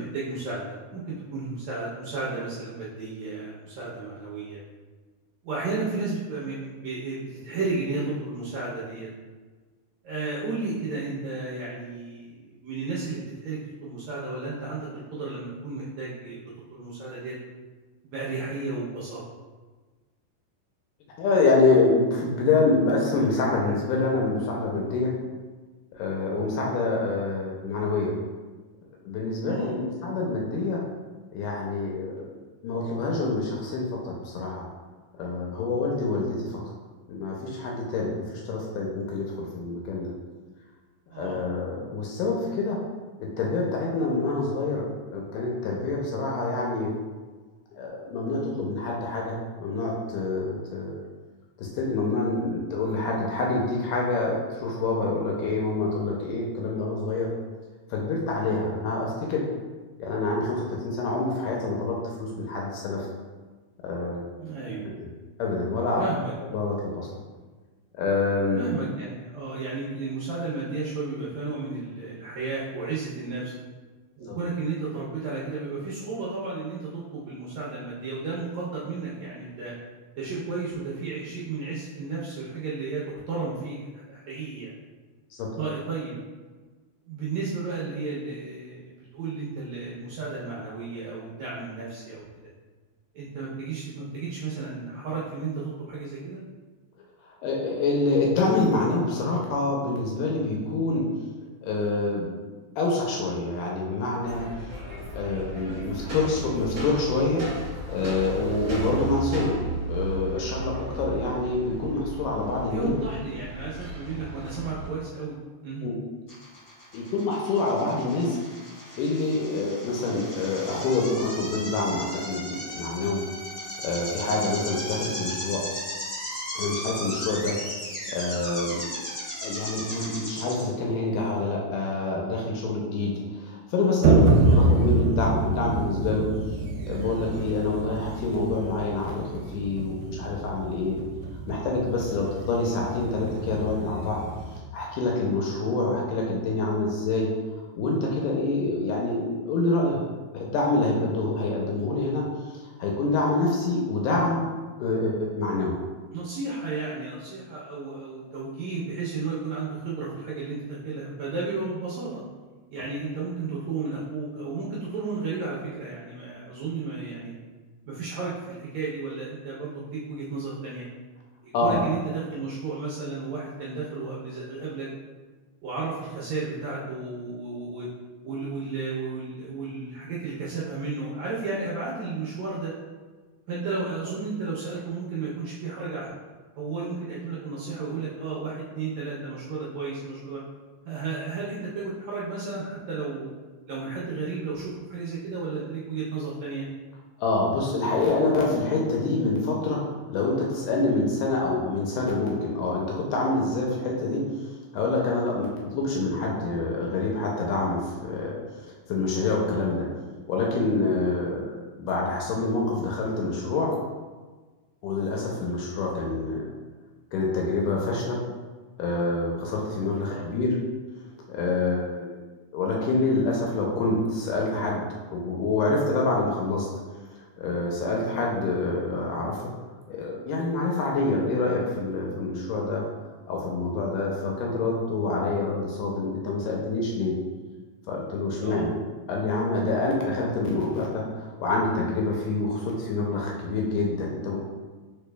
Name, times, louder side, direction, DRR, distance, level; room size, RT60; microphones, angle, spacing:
voice 1, 0.0-4.6 5.4-9.1 10.0-16.4 16.7-17.4 18.0-19.2 29.5-29.7 41.1-41.4 64.4-64.9 66.0-66.3 66.6-66.7 68.6-73.5 74.2-79.7 80.2-84.7 85.6-86.2 87.1-92.3 93.1-96.4 112.7-115.3 115.6-115.9 134.4-134.6 156.1-162.2 162.7-167.3 167.9-170.8 171.4-174.9 175.6-177.9 178.2-182.7 183.5-186.1 186.6-190.4 190.9-193.3 193.7-196.6 219.9-220.3 238.4-238.7, right 4 dB, 75° right, -7 dB, 1.7 m, -33 dB
voice 2, 21.2-25.1 26.0-28.1 29.1-30.8 31.3-32.3 32.6-34.6 35.1-36.6 37.1-40.1 41.2-42.8 43.2-44.9 45.1-46.9 47.7-50.9 51.6-57.3 57.9-59.4 60.0-63.1 63.8-64.3 65.0-65.1 65.4-66.0 66.5-67.1 67.9-68.6 74.3-74.4 85.3-85.5 97.4-101.1 101.6-102.4 102.8-104.4 105.1-107.4 107.9-109.6 109.9-112.9 115.8-115.9 116.9-118.4 119.0-122.4 122.7-123.2 123.8-125.7 126.5-127.6 127.8-129.0 129.4-136.3 136.9-141.0 141.5-144.2 144.7-147.3 147.8-150.0 150.3-154.5 154.8-155.8 171.5-171.8 197.2-199.8 200.1-204.2 204.7-208.4 208.9-209.9 210.3-213.7 214.8-216.5 217.1-218.2 218.8-220.6 221.3-222.2 222.5-224.9 225.1-226.7 227.4-229.5 229.9-232.8 233.3-237.1 237.9-238.7 239.1-244.4, left 3 dB, 80° left, -2 dB, 2.0 m, -26 dB
sound 1, 104.2-114.9, right 1 dB, 55° right, 1.6 m, -34 dB
sound 2, 116.3-130.6, equal, 65° left, 1.0 m, -36 dB
sound 3, 134.0-144.6, right 2 dB, 90° right, 1.7 m, -26 dB
5.0 x 4.4 x 2.2 m, 1.3 s
omnidirectional pair, 4.1 m